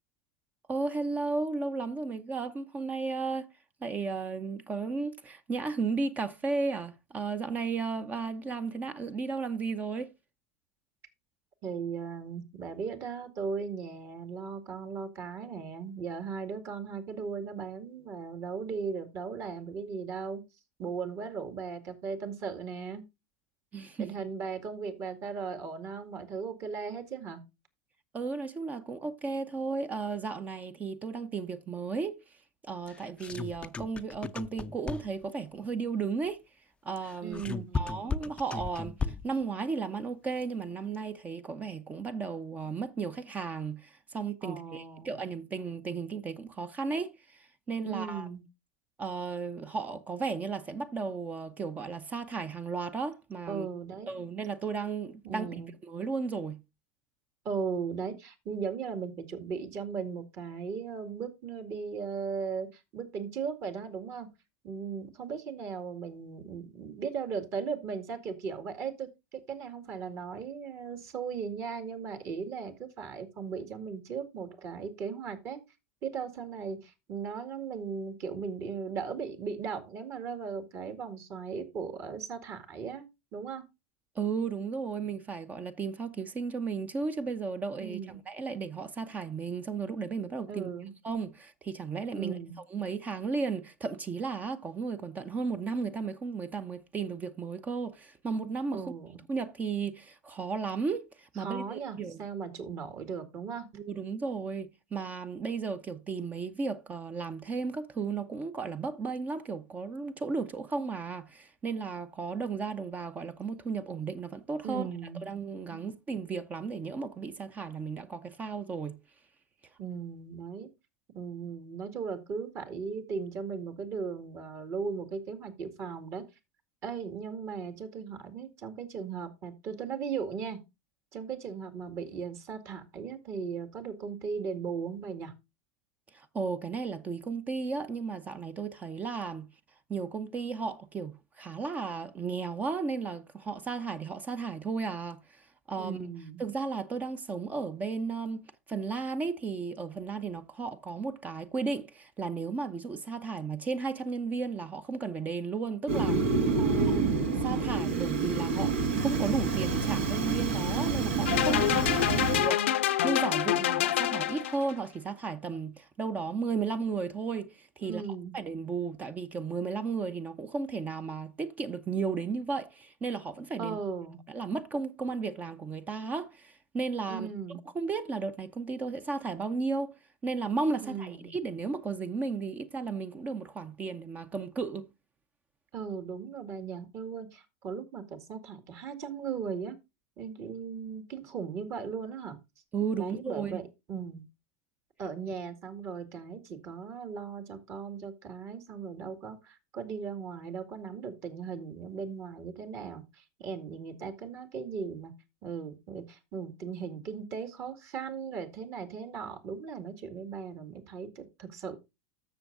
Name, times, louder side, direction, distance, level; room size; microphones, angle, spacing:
voice 1, 0.7-3.5 3.8-10.1 23.7-24.1 28.1-32.2 32.6-36.4 36.8-37.4 37.7-48.3 49.0-53.7 54.1-55.5 55.8-56.6 84.1-88.0 88.3-90.7 91.0-92.4 92.7-98.9 99.3-102.2 103.7-114.9 115.2-119.0 136.1-139.5 139.9-146.1 146.4-156.5 157.4-161.7 162.0-162.7 163.0-168.0 168.3-173.8 174.3-177.3 177.7-179.9 180.2-184.9 192.7-193.6, right 4 dB, 25° right, 0.8 m, -34 dB
voice 2, 11.6-20.4 20.8-23.0 24.0-27.4 37.2-38.1 44.4-45.1 47.8-48.4 53.5-54.3 55.2-55.7 57.5-64.3 64.6-75.6 76.0-83.1 83.3-83.6 87.8-88.2 90.5-90.9 92.1-92.6 98.7-99.2 101.4-103.7 114.6-115.2 115.7-115.9 119.8-120.7 121.1-126.2 126.8-130.6 131.1-135.3 145.8-146.4 156.6-157.2 161.5-162.4 167.9-168.4 173.6-174.2 177.1-177.6 180.8-181.3 185.7-189.8 190.2-192.4 192.9-193.6 193.9-194.3 195.0-205.1 205.4-211.8, right 6 dB, 40° right, 2.1 m, -37 dB
sound 1, 32.9-35.3 37.0-39.4, left 4 dB, 15° left, 0.5 m, -35 dB
Fire, 155.9-162.5, right 4 dB, 70° right, 1.8 m, -28 dB
sound 2, 161.3-164.7, left 12 dB, 70° left, 0.7 m, -27 dB
13.5 x 7.0 x 2.6 m
hypercardioid pair, 85°, 7 cm